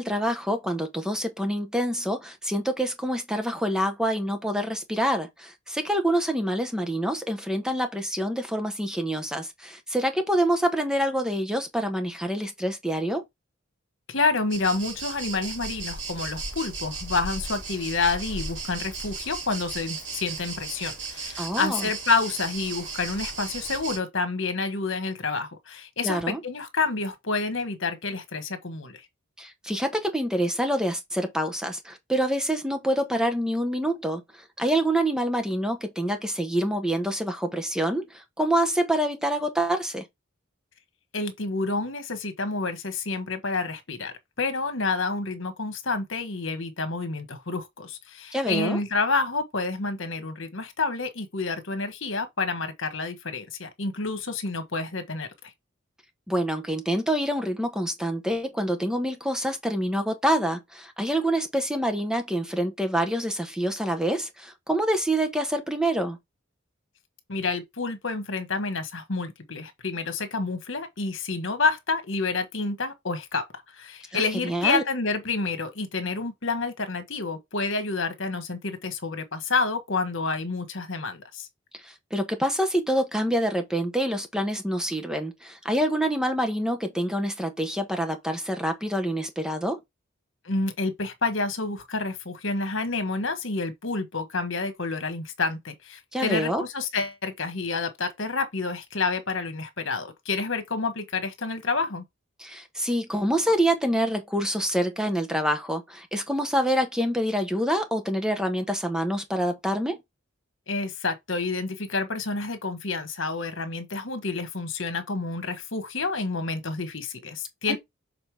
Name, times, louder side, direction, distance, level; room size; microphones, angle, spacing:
voice 1, 0.0-13.2 21.4-21.9 26.0-26.4 29.4-34.2 34.6-40.1 48.3-48.8 56.3-66.2 74.1-74.8 81.8-89.8 96.1-96.6 102.4-110.0 117.7-117.8, right 1 dB, 5° right, 1.1 m, -26 dB
voice 2, 14.1-29.0 41.1-55.3 67.3-73.4 73.8-81.5 90.4-102.0 110.7-117.8, left 3 dB, 65° left, 1.5 m, -29 dB
sound 1, 14.5-24.0, right 4 dB, 60° right, 2.7 m, -36 dB
6.9 x 4.1 x 3.4 m
head